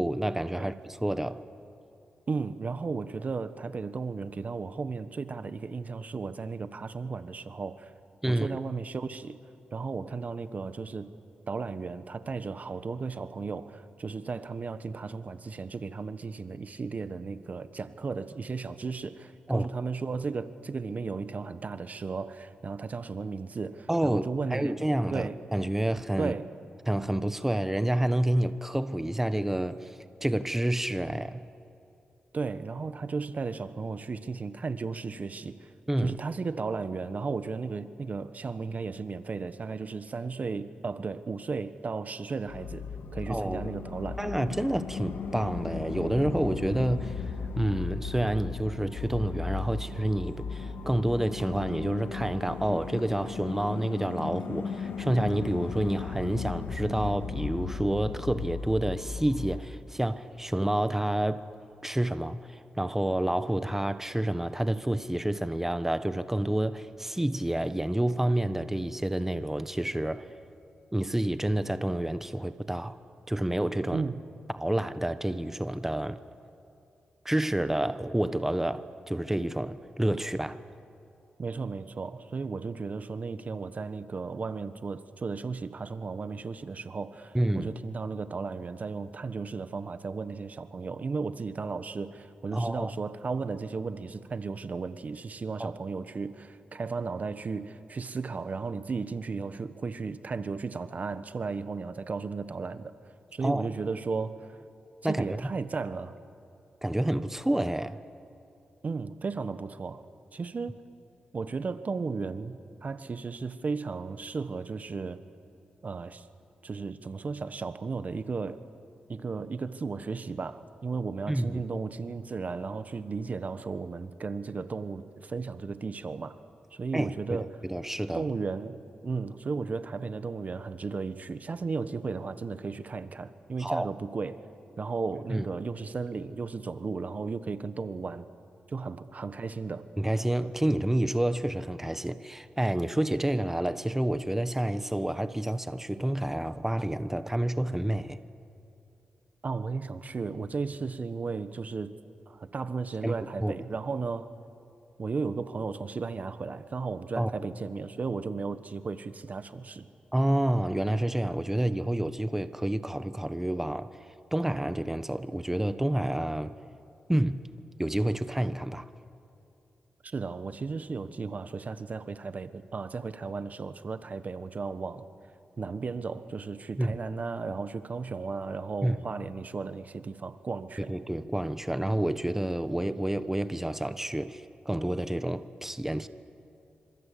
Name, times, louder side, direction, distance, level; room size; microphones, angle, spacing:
voice 1, 0.0-1.4 8.2-8.5 19.5-19.7 23.9-26.3 26.9-31.5 35.9-36.2 43.3-43.7 44.2-61.5 61.8-70.3 70.9-73.0 73.3-74.0 74.5-76.2 77.2-80.6 87.3-87.7 92.5-92.9 95.6-95.7 103.4-103.7 105.0-105.4 106.8-108.0 121.3-121.6 126.9-128.3 133.6-133.9 135.3-135.5 140.0-148.2 153.0-153.1 153.4-153.6 157.2-157.3 160.1-163.9 164.3-166.5 167.1-167.4 167.8-168.8 176.8-177.0 178.8-179.0 180.8-186.1, right 1 dB, 10° right, 1.3 m, -29 dB
voice 2, 2.3-7.9 8.3-9.4 9.7-11.1 11.5-24.7 25.1-25.4 26.2-26.5 32.3-35.7 36.0-42.9 43.1-44.2 73.9-74.2 81.4-102.9 103.3-104.6 105.1-106.1 108.8-110.0 110.3-110.8 111.3-115.2 115.8-116.3 116.6-118.6 119.1-126.4 126.7-127.6 128.1-134.4 134.8-138.2 138.7-139.9 149.4-151.9 152.3-154.3 155.0-159.9 170.0-175.1 175.6-180.9, right 4 dB, 55° right, 1.3 m, -35 dB
sound 1, 42.5-59.6, left 5 dB, 85° left, 1.7 m, -36 dB
26.5 x 26.0 x 8.6 m
cardioid pair, 50°, 3 cm